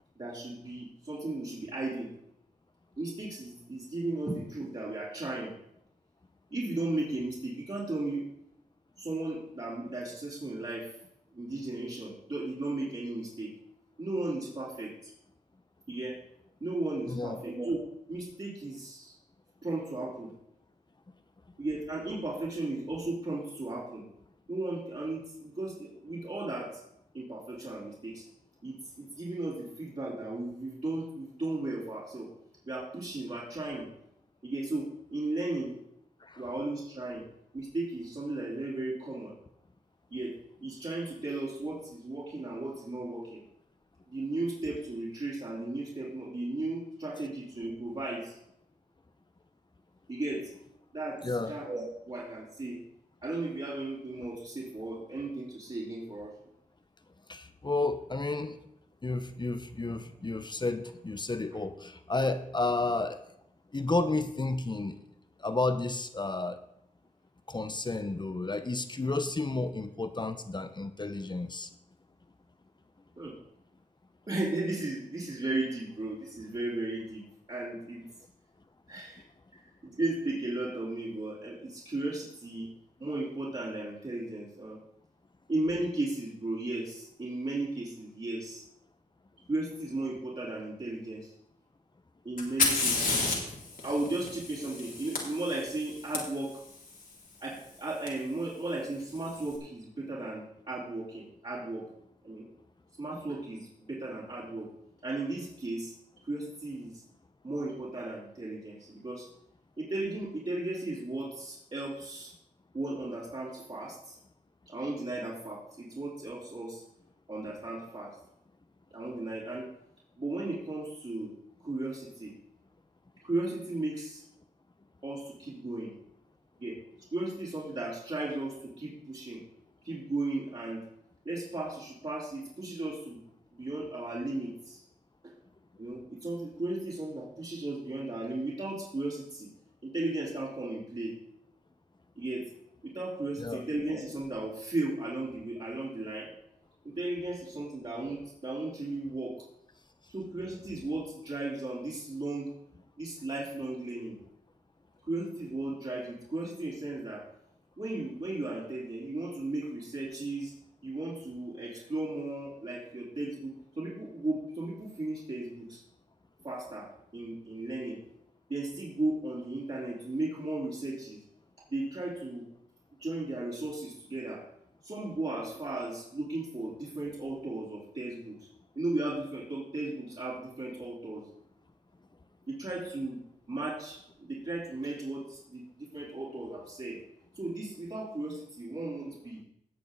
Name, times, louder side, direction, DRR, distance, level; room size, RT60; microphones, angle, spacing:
voice 1, 0.2-2.1 3.0-5.5 6.5-8.2 9.0-10.9 11.3-13.5 14.0-14.9 15.9-16.1 16.6-17.8 18.1-19.2 19.6-20.3 21.6-24.0 24.5-26.8 27.1-28.2 28.6-32.3 32.6-33.9 34.4-35.7 36.4-37.3 37.5-39.3 40.1-40.3 40.6-43.4 44.1-48.4 50.1-50.5 50.9-51.2 51.5-52.8 53.2-56.3 73.2-73.3 74.3-78.1 78.9-79.2 79.8-82.7 83.0-84.8 85.5-88.6 89.5-91.3 92.2-93.2 93.8-96.6 97.4-101.8 102.2-102.5 103.0-104.7 105.0-105.9 106.3-107.0 107.4-109.3 109.8-112.3 112.7-114.2 114.7-116.8 117.3-118.2 118.9-119.7 120.2-121.3 121.6-122.3 123.2-124.2 125.0-125.9 126.6-126.8 127.1-129.4 129.8-130.8 131.2-133.2 133.5-134.8 135.8-139.5 139.8-141.1 142.2-142.4 142.8-146.3 146.8-149.3 150.1-152.5 153.0-154.2 155.1-157.2 157.8-160.5 160.8-165.8 166.4-168.0 168.5-171.2 171.7-172.4 173.0-174.4 174.8-178.4 178.8-181.3 182.5-183.2 183.5-187.0 187.4-189.4, right 2 dB, 40° right, -10 dB, 3.9 m, -35 dB
voice 2, 17.1-17.4 36.2-36.4 51.2-51.5 57.3-58.6 59.0-63.2 63.7-65.0 65.4-66.6 67.5-71.7 143.4-143.6, left 2 dB, 30° left, 10 dB, 1.0 m, -32 dB
Fire, 92.4-96.2 98.1-98.2 99.0-99.4, left 3 dB, 70° left, 3.1 m, -31 dB
18.5 x 6.6 x 4.1 m, 0.77 s
cardioid pair, 65°, 15 cm